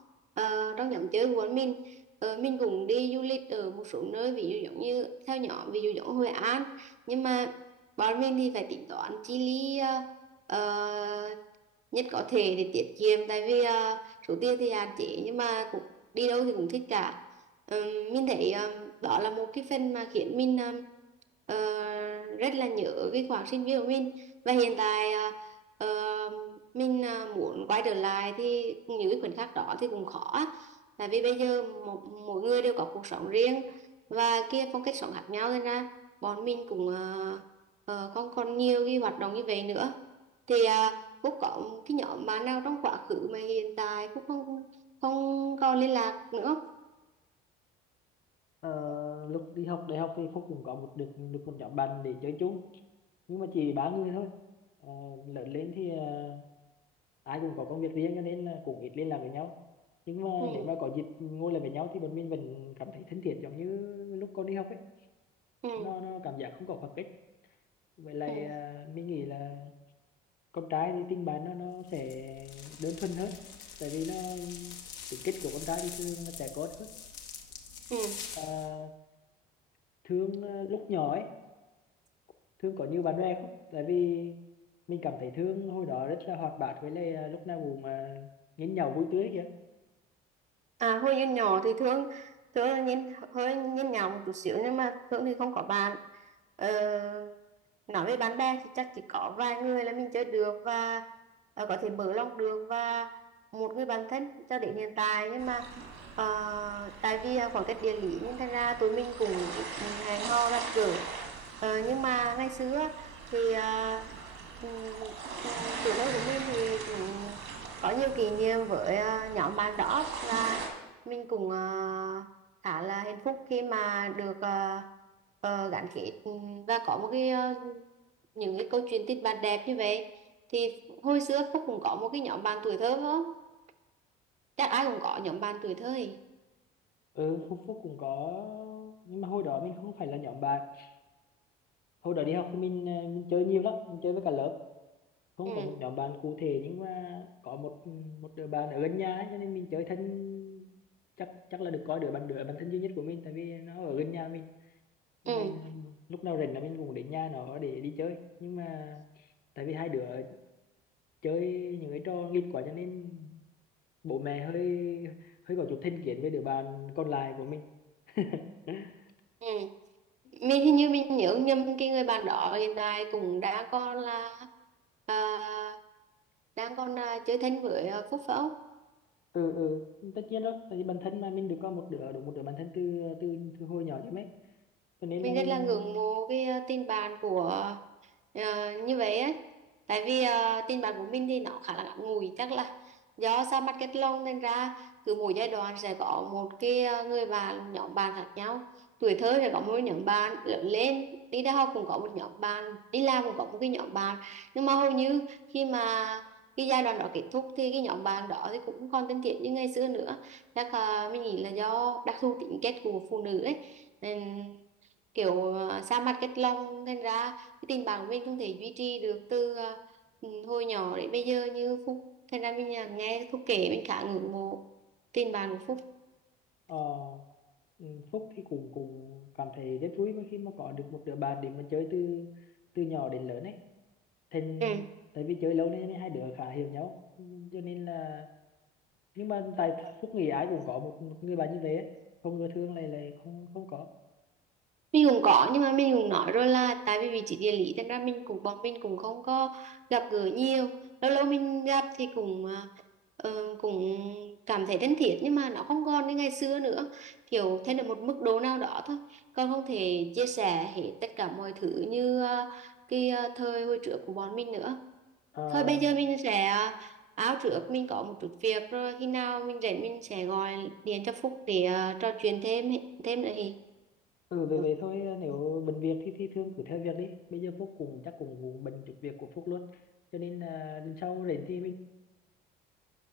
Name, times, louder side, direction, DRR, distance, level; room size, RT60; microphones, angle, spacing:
voice 1, 0.4-1.9 2.2-7.5 8.0-10.1 10.5-11.4 11.9-15.8 16.1-17.2 17.7-20.9 21.5-25.5 25.8-30.7 31.0-33.7 34.1-35.9 36.2-37.4 37.9-40.0 40.5-44.7 45.0-46.7 60.4-60.7 65.6-65.9 68.3-68.5 77.9-78.2 90.8-96.0 96.6-97.4 97.9-101.1 101.6-103.2 103.5-105.7 106.2-111.2 111.6-114.0 114.6-115.1 115.4-117.4 117.8-120.6 121.1-122.3 122.6-124.9 125.4-127.8 128.4-130.1 130.5-130.8 131.0-133.3 134.6-136.2 145.5-145.8 155.3-155.6 169.4-169.7 170.3-174.5 175.1-175.8 176.6-178.6 185.2-187.8 188.3-189.4 189.9-192.7 193.2-198.6 199.0-206.2 206.6-214.6 215.1-219.8 220.2-222.0 222.3-224.6 225.1-225.8 234.6-234.8 244.9-250.7 251.0-252.7 253.2-259.0 259.3-264.8 265.5-273.5 274.6-274.7, right 7 dB, 35° right, 11 dB, 0.5 m, -30 dB
voice 2, 48.6-52.6 53.3-54.3 54.8-56.4 57.3-59.5 60.1-64.8 65.8-67.1 68.0-69.7 70.5-73.4 73.8-74.8 75.1-76.9 78.4-78.9 80.0-81.3 82.6-84.4 84.9-88.3 88.6-89.5 137.1-140.9 142.0-144.6 145.4-150.7 151.2-154.5 155.2-159.0 159.6-160.4 161.2-163.4 164.0-167.7 168.1-169.0 179.3-184.3 185.0-186.0 226.7-227.2 227.8-232.3 232.7-233.6 234.3-234.8 235.1-238.3 239.2-241.9 242.2-243.9 265.3-265.9 274.3-279.7 280.1-281.7, left 7 dB, 45° left, 8 dB, 0.7 m, -35 dB
sound 1, 71.9-78.7, left 7 dB, 90° left, 0.8 m, -45 dB
sound 2, 105.4-120.7, right 5 dB, 70° right, 1.6 m, -41 dB
8.6 x 5.4 x 5.5 m, 1.1 s
supercardioid pair, 70°, 21 cm